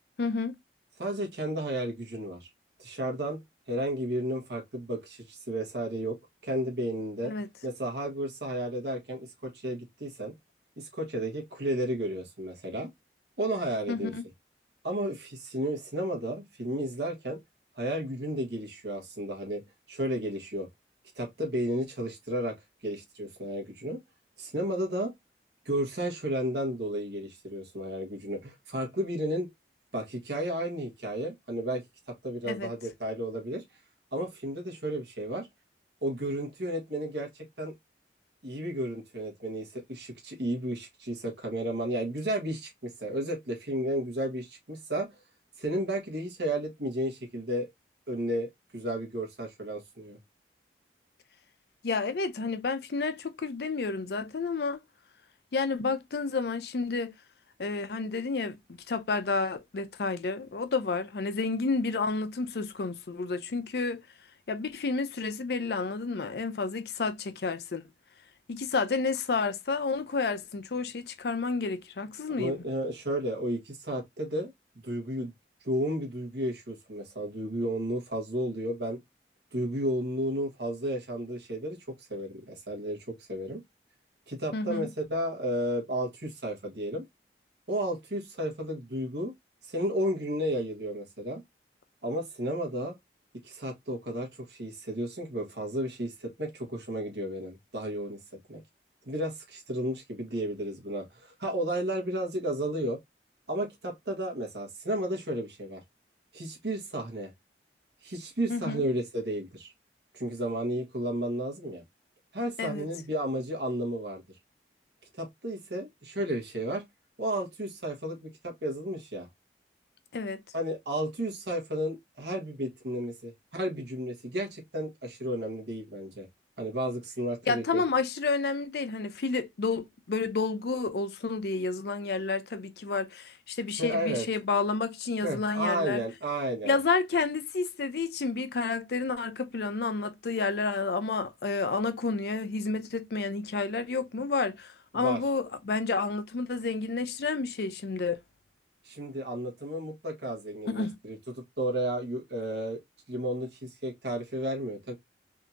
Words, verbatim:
Hı hı. Sadece kendi hayal gücün var. Dışarıdan herhangi birinin farklı bir bakış açısı vesaire yok. Kendi beyninde Evet. mesela Hogwarts'ı hayal ederken İskoçya'ya gittiysen İskoçya'daki kuleleri görüyorsun mesela. Onu hayal Hı hı. ediyorsun. Ama fi- sine- sinemada filmi izlerken hayal gücün de gelişiyor aslında. Hani şöyle gelişiyor. Kitapta beynini çalıştırarak geliştiriyorsun hayal gücünü. Sinemada da görsel şölenden dolayı geliştiriyorsun hayal gücünü. Farklı birinin Bak hikaye aynı hikaye. Hani belki kitapta biraz daha Evet. detaylı olabilir. Ama filmde de şöyle bir şey var. O görüntü yönetmeni gerçekten iyi bir görüntü yönetmeni ise, ışıkçı iyi bir ışıkçıysa, kameraman yani güzel bir iş çıkmışsa, özetle filmden güzel bir iş çıkmışsa senin belki de hiç hayal etmeyeceğin şekilde önüne güzel bir görsel şölen sunuyor. Ya evet hani ben filmler çok kötü demiyorum zaten ama yani baktığın zaman şimdi e, hani dedin ya kitaplar daha detaylı o da var. Hani zengin bir anlatım söz konusu burada. Çünkü ya bir filmin süresi belli anladın mı? En fazla iki saat çekersin. İki saate ne sığarsa onu koyarsın. Çoğu şeyi çıkarman gerekir. Haksız Ama mıyım? e, şöyle o iki saatte de duyguyu yoğun bir duygu yaşıyorsun mesela duygu yoğunluğu fazla oluyor. Ben duygu yoğunluğunun fazla yaşandığı şeyleri çok severim. Eserleri çok severim. Hı Kitapta hı. mesela e, altı yüz sayfa diyelim. O altı yüz sayfalık duygu senin on gününe yayılıyor mesela. Ama sinemada iki saatte o kadar çok şey hissediyorsun ki böyle fazla bir şey hissetmek çok hoşuma gidiyor benim. Daha yoğun hissetmek. Biraz sıkıştırılmış gibi diyebiliriz buna. Ha olaylar birazcık azalıyor. Ama kitapta da mesela sinemada şöyle bir şey var. Hiçbir sahne, hiçbir Hı sahne hı. öylesine değildir. Çünkü zamanı iyi kullanman lazım ya. Her sahnenin Evet. bir amacı, anlamı vardır. Kitapta ise şöyle bir şey var. O altı yüz sayfalık bir kitap yazılmış ya. Evet. Hani altı yüz sayfanın her bir betimlemesi, her bir cümlesi gerçekten aşırı önemli değil bence. Hani bazı kısımlar Ya tabii ki tamam aşırı önemli değil. Hani fil dol, böyle dolgu olsun diye yazılan yerler tabii ki var. İşte bir ha, şey bir evet. şeye bağlamak için Heh, yazılan yerler. aynen, aynen. Yazar kendisi istediği için bir karakterin arka planını anlattığı yerler ama e, ana konuya hizmet etmeyen hikayeler yok mu? Var. Ama Var. bu bence anlatımı da zenginleştiren bir şey şimdi. Şimdi anlatımı mutlaka zenginleştirir. Tutup da oraya yu- e, limonlu cheesecake tarifi vermiyor.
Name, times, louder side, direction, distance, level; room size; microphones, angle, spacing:
voice 1, 0.2-0.6 7.2-7.5 13.9-14.2 32.4-32.7 51.8-54.8 55.5-57.1 57.6-58.6 58.9-64.0 64.5-67.9 68.5-72.6 84.5-84.9 108.5-108.8 112.6-112.9 120.1-120.4 127.5-136.0 136.6-148.2 150.7-151.0, left 4 dB, 65° left, 0.5 m, -30 dB
voice 2, 1.0-2.5 2.8-3.4 3.7-6.2 6.4-7.3 7.6-10.3 10.8-12.9 13.4-14.1 14.8-17.4 17.7-19.6 19.9-20.7 21.2-22.6 22.8-24.0 24.4-25.1 25.6-29.5 29.9-31.8 32.2-33.6 34.1-35.5 36.0-37.7 38.4-45.2 45.6-47.7 48.1-50.2 72.4-74.5 74.8-75.3 75.6-79.0 79.5-81.8 82.1-83.6 84.3-87.0 87.7-89.3 89.6-91.4 92.0-92.9 93.4-98.2 98.5-98.6 99.1-103.0 103.5-105.8 106.3-107.3 108.0-109.7 110.1-111.8 112.3-114.2 115.2-116.9 117.2-119.3 120.5-126.3 126.6-127.8 133.8-134.2 135.2-136.8 144.9-145.2 148.8-151.2 151.6-152.8 153.1-154.9, right 1 dB, 75° right, 1.3 m, -32 dB
3.6 x 2.7 x 2.3 m
head